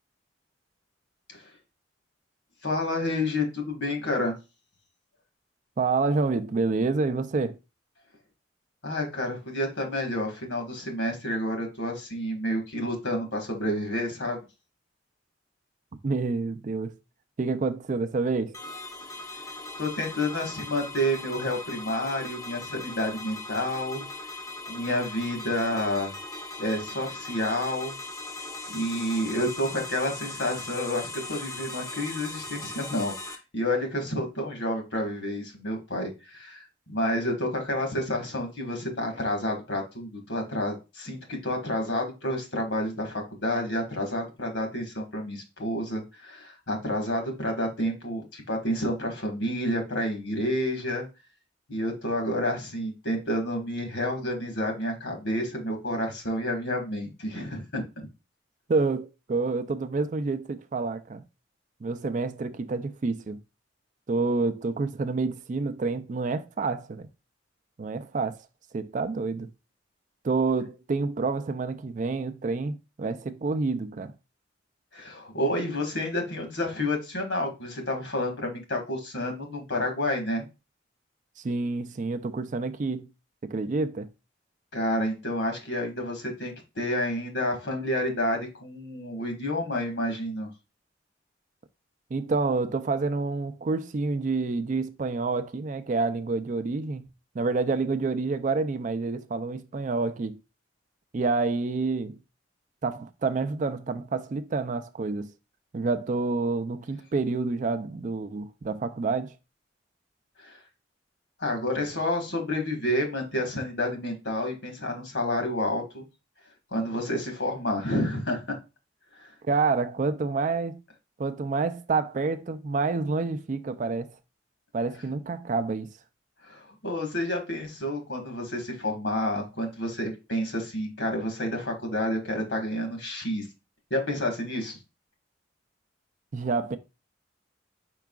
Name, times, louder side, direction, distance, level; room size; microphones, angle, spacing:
voice 1, 2.6-4.3 8.8-14.4 19.8-24.1 24.7-26.1 26.6-28.0 28.7-36.6 36.9-51.1 51.7-58.1 74.9-80.4 84.7-90.5 110.4-110.6 111.4-116.0 116.7-118.4 126.4-133.5 133.9-134.8, left 1 dB, 70° left, 1.4 m, -29 dB
voice 2, 5.8-7.6 16.0-16.9 17.4-18.6 58.7-61.2 61.8-63.4 64.1-67.1 67.8-68.4 68.7-69.5 70.2-74.1 81.4-83.1 83.4-84.1 92.1-97.1 97.3-100.4 101.1-102.2 102.8-105.3 105.7-109.3 119.5-120.8 121.2-124.1 124.7-125.9 136.3-136.8, right 3 dB, 40° right, 0.4 m, -28 dB
sound 1, 18.5-33.4, left 2 dB, 15° left, 0.6 m, -39 dB
4.8 x 4.6 x 2.3 m
head